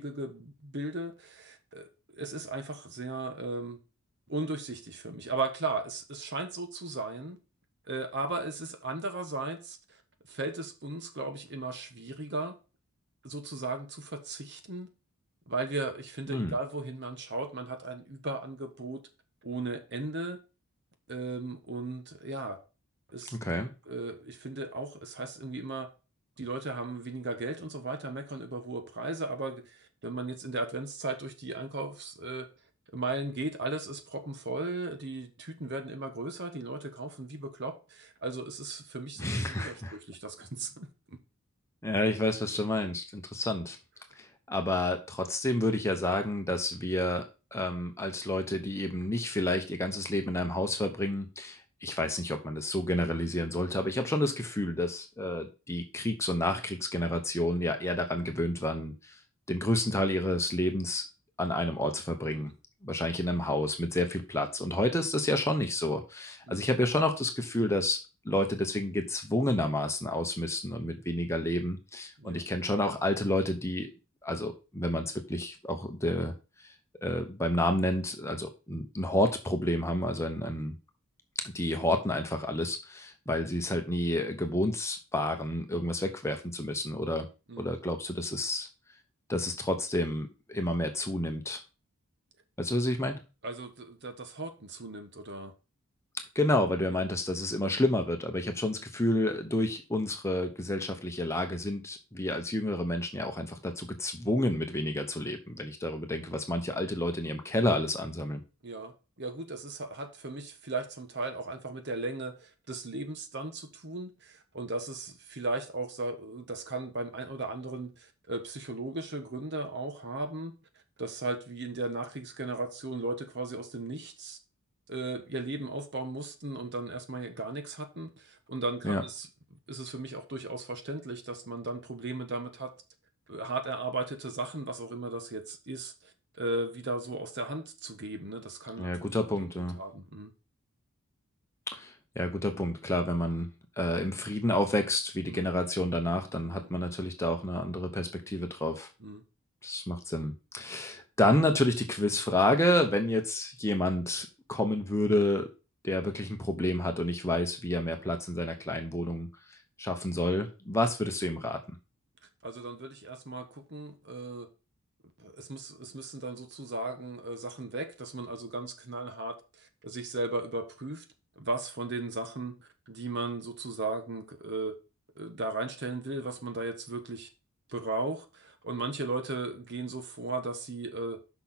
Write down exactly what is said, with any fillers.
Ge Gebilde. Äh, es ist einfach sehr, ähm, undurchsichtig für mich. Aber klar, es es scheint so zu sein, äh, aber es ist andererseits fällt es uns, glaube ich, immer schwieriger, sozusagen zu verzichten, weil wir ich finde, Mhm. egal wohin man schaut, man hat ein Überangebot ohne Ende. Ähm, und ja, es Okay. äh, ich finde auch, es heißt irgendwie immer, die Leute haben weniger Geld und so weiter, meckern über hohe Preise, aber g wenn man jetzt in der Adventszeit durch die Einkaufs äh, Meilen geht, alles ist proppenvoll, die Tüten werden immer größer, die Leute kaufen wie bekloppt. Also, es ist für mich so 'n bisschen widersprüchlich, das Ganze. Ja, ich weiß, was du meinst. Interessant. Aber trotzdem würde ich ja sagen, dass wir, ähm, als Leute, die eben nicht vielleicht ihr ganzes Leben in einem Haus verbringen ich weiß nicht, ob man das so generalisieren sollte, aber ich habe schon das Gefühl, dass, äh, die Kriegs und Nachkriegsgenerationen ja eher daran gewöhnt waren, den größten Teil ihres Lebens an einem Ort zu verbringen. Wahrscheinlich in 'nem Haus mit sehr viel Platz. Und heute ist das ja schon nicht so. Also, ich habe ja schon auch das Gefühl, dass Leute deswegen gezwungenermaßen ausmisten und mit weniger leben. Und ich kenne schon auch alte Leute, die also, wenn man's wirklich auch der äh, beim Namen nennt, also 'n 'n Hortproblem haben, also ein ein die horten einfach alles, weil sie's halt nie gewohnt s waren, irgendwas wegwerfen zu müssen. Oder Mhm. oder glaubst du, dass es dass es trotzdem immer mehr zunimmt? Weißt du, was ich meine? Also, d da das Horten zunimmt, oder? Genau, weil du ja meintest, dass es immer schlimmer wird. Aber ich habe schon das Gefühl, durch unsere gesellschaftliche Lage sind wir als jüngere Menschen ja auch einfach dazu gezwungen, mit weniger zu leben, wenn ich darüber denke, was manche alte Leute in ihrem Keller alles ansammeln. Ja. Ja gut, das ist hat für mich vielleicht zum Teil auch einfach mit der Länge des Lebens dann zu tun. Und das ist vielleicht auch sa das kann beim einen oder anderen, äh, psychologische Gründe auch haben, dass halt wie in der Nachkriegsgeneration Leute quasi aus dem Nichts, äh, ihr Leben aufbauen mussten und dann erst mal gar nix hatten. Und dann kann Ja. es ist es für mich auch durchaus verständlich, dass man dann Probleme damit hat, äh, hart erarbeitete Sachen, was auch immer das jetzt ist, äh, wieder so aus der Hand zu geben, ne? Das kann Ja, natürlich guter auch 'n Punkt, Grund ja. haben. Mhm. Ja, guter Punkt. Klar, wenn man, äh, im Frieden aufwächst wie die Generation danach, dann hat man natürlich da auch 'ne andere Perspektive drauf. Mhm. Das macht Sinn. Dann natürlich die Quizfrage, wenn jetzt jemand kommen würde, der wirklich 'n Problem hat und nicht weiß, wie er mehr Platz in seiner kleinen Wohnung schaffen soll, was würdest du ihm raten? Also, dann würde ich erst mal gucken, äh, es muss es müssen dann sozusagen, äh, Sachen weg, dass man also ganz knallhart sich selber überprüft, was von den Sachen, die man sozusagen, äh, äh, da reinstellen will, was man da jetzt wirklich braucht. Und manche Leute gehen so vor, dass sie, äh,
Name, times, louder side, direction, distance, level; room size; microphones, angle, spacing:
voice 1, 0.0-1.9 2.1-3.8 4.3-7.4 7.9-9.8 10.3-12.5 13.2-14.9 15.5-19.0 19.4-20.4 21.1-22.6 23.1-25.9 26.4-32.5 32.9-40.9 62.2-62.5 63.9-64.1 66.5-66.7 72.2-72.5 85.4-85.5 87.5-87.7 93.4-95.5 96.9-97.0 108.6-120.5 121.0-124.4 124.9-129.3 129.7-132.7 133.3-136.1 136.4-140.3 145.3-145.5 146.4-146.7 149.0-149.2 162.4-164.5 165.2-171.0 171.4-174.7 175.1-177.3 177.7-181.2, right 2 dB, 50° right, 1.3 m, -36 dB
voice 2, 23.3-23.7 39.2-39.9 41.8-43.8 44.2-47.2 47.5-59.1 59.5-61.0 61.4-62.5 62.8-68.0 68.2-73.9 74.2-76.3 77.0-80.8 81.4-87.3 87.6-88.7 89.3-91.6 92.6-93.2 96.3-108.4 128.8-129.0 138.8-139.8 141.7-148.9 149.6-155.5 155.8-161.6, left 1 dB, 15° left, 1.0 m, -30 dB
6.2 x 6.0 x 6.0 m
head